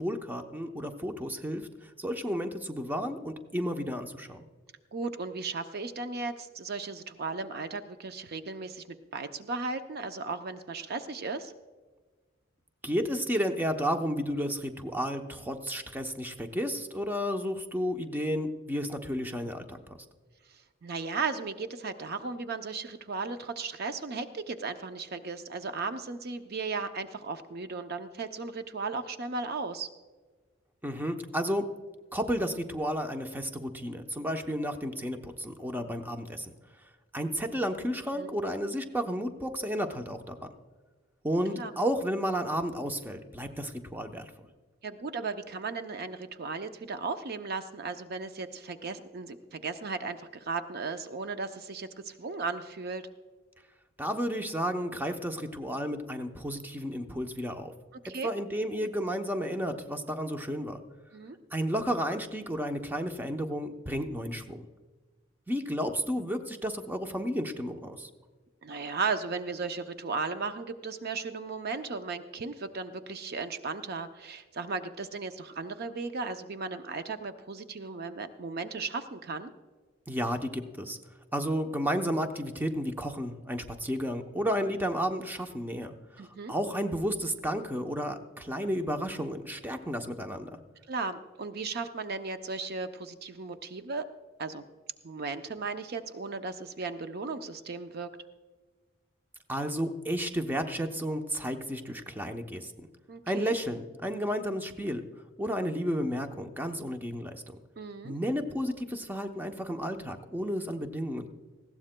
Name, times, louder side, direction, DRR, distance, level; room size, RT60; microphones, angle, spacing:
voice 1, 0.0-4.5 12.8-20.0 30.8-31.6 32.1-36.5 37.1-40.5 41.2-44.3 54.0-57.7 58.2-60.8 61.5-64.6 65.5-68.1 80.1-81.0 81.3-90.6 99.5-102.9 103.3-105.0 105.4-107.6 108.0-111.3, equal, 10° right, 5 dB, 0.7 m, -32 dB
voice 2, 4.9-11.5 20.5-29.9 38.1-38.3 41.6-41.7 44.8-53.0 58.0-58.3 61.1-61.4 68.6-79.5 86.2-86.5 90.9-94.1 94.4-94.6 95.0-98.1 103.1-103.6 107.8-108.2, right 4 dB, 55° right, 8 dB, 0.6 m, -36 dB
19.5 x 15.5 x 2.2 m, 1.4 s
head